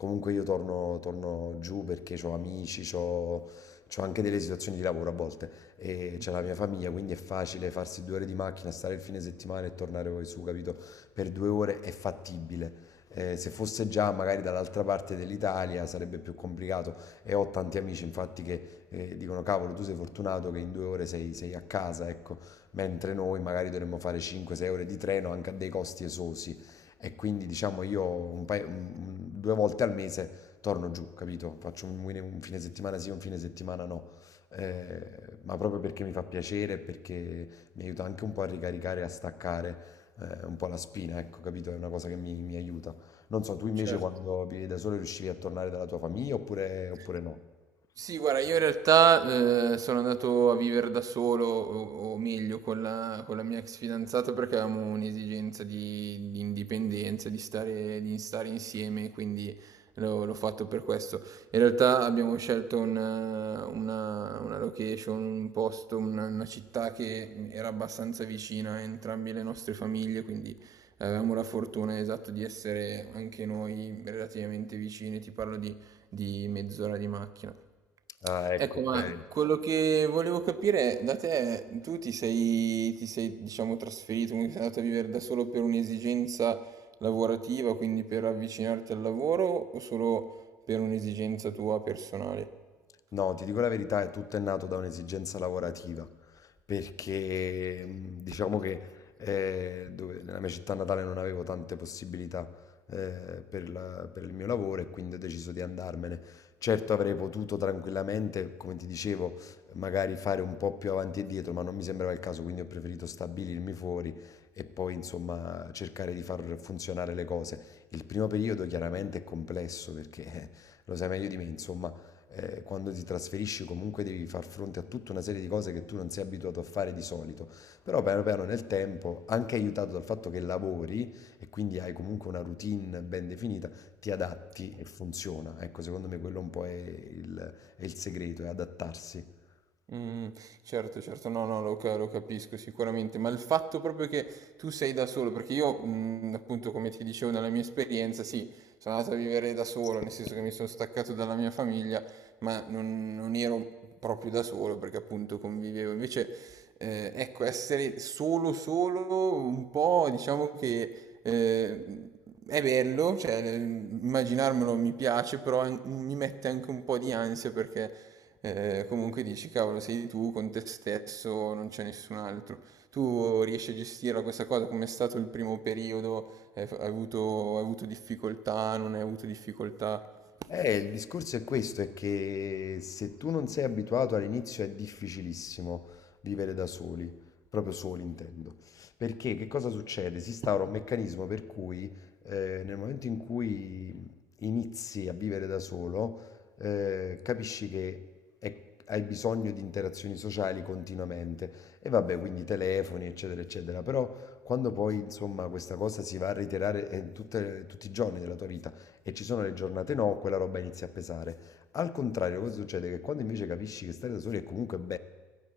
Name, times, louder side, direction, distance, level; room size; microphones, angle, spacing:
voice 1, 0.0-47.4 78.2-78.6 78.9-79.2 93.1-102.5 102.9-139.3 180.5-187.2 187.5-198.0 198.4-198.6 198.9-215.0, left 7 dB, 40° left, 0.9 m, -34 dB
voice 2, 48.0-75.8 76.1-77.5 78.6-86.6 87.0-90.2 90.7-92.5 139.9-148.5 148.9-153.7 154.0-160.9 161.2-162.1 162.5-168.0 168.4-172.6 172.9-176.2 176.6-180.0, right 7 dB, 40° right, 0.8 m, -31 dB
16.0 x 10.0 x 8.1 m
figure-of-eight pair, 55°, 9 cm